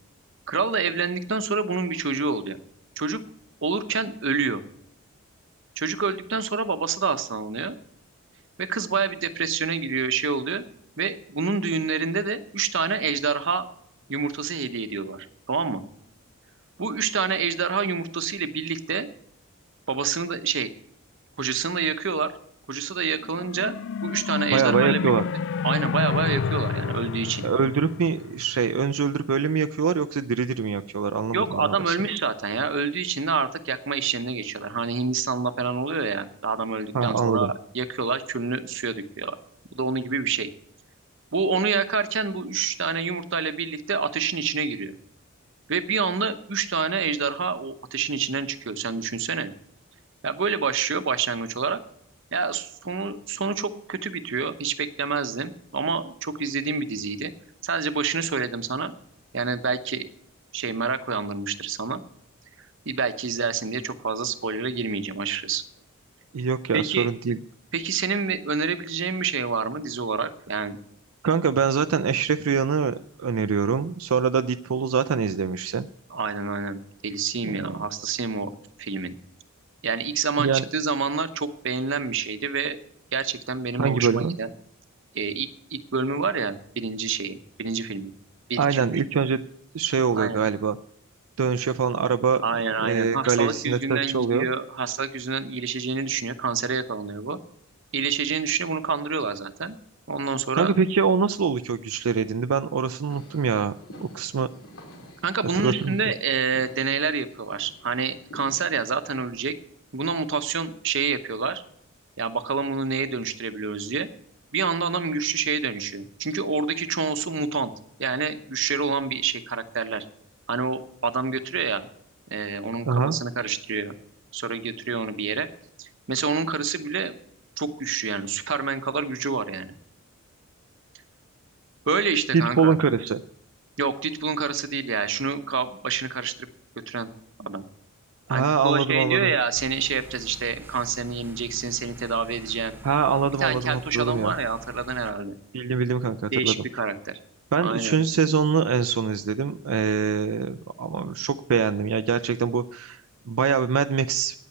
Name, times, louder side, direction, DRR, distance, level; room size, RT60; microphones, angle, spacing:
voice 1, 0.5-2.6 3.0-3.2 3.6-4.6 5.8-7.8 8.6-10.6 11.0-13.7 14.1-15.8 16.8-19.1 19.9-20.7 21.4-22.3 22.7-23.7 24.0-25.0 25.6-27.5 31.3-39.4 39.7-40.5 41.3-45.0 45.7-49.5 50.2-51.8 52.3-57.3 57.6-58.9 59.3-60.1 60.5-62.0 62.9-65.6 66.7-67.1 67.7-70.8 76.1-78.5 78.8-79.1 79.8-82.8 83.1-84.5 85.1-88.1 88.5-89.0 90.1-90.4 92.4-97.4 97.9-99.8 100.1-100.7 105.2-109.5 109.9-111.6 112.2-114.1 114.5-117.7 118.0-120.1 120.5-121.9 122.3-123.9 124.3-125.5 125.8-127.2 127.6-129.7 131.9-132.8 133.8-136.3 136.9-137.1 137.4-137.6 138.3-142.7 143.4-145.3 146.3-147.2 147.6-148.0, right 5 dB, 60° right, 12 dB, 0.9 m, -27 dB
sound 1, 23.2-28.7, left 6 dB, 60° left, 0.4 m, -29 dB
voice 2, 24.5-25.2 27.4-31.9 36.9-37.5 66.3-67.4 71.2-75.9 77.4-77.7 80.4-80.6 83.8-84.3 88.6-89.4 89.7-90.8 91.4-92.4 92.8-94.5 100.5-103.7 104.1-104.5 105.6-106.0 122.8-123.2 132.3-133.2 138.3-139.3 142.8-144.3 145.5-146.5 147.5-154.4, right 6 dB, 85° right, 12 dB, 0.5 m, -24 dB
sound 2, 103.1-109.3, equal, 90° left, 2.9 m, -48 dB
sound 3, 139.6-145.1, right 1 dB, 10° right, 0.7 m, -46 dB
9.6 x 8.6 x 8.0 m, 0.69 s
head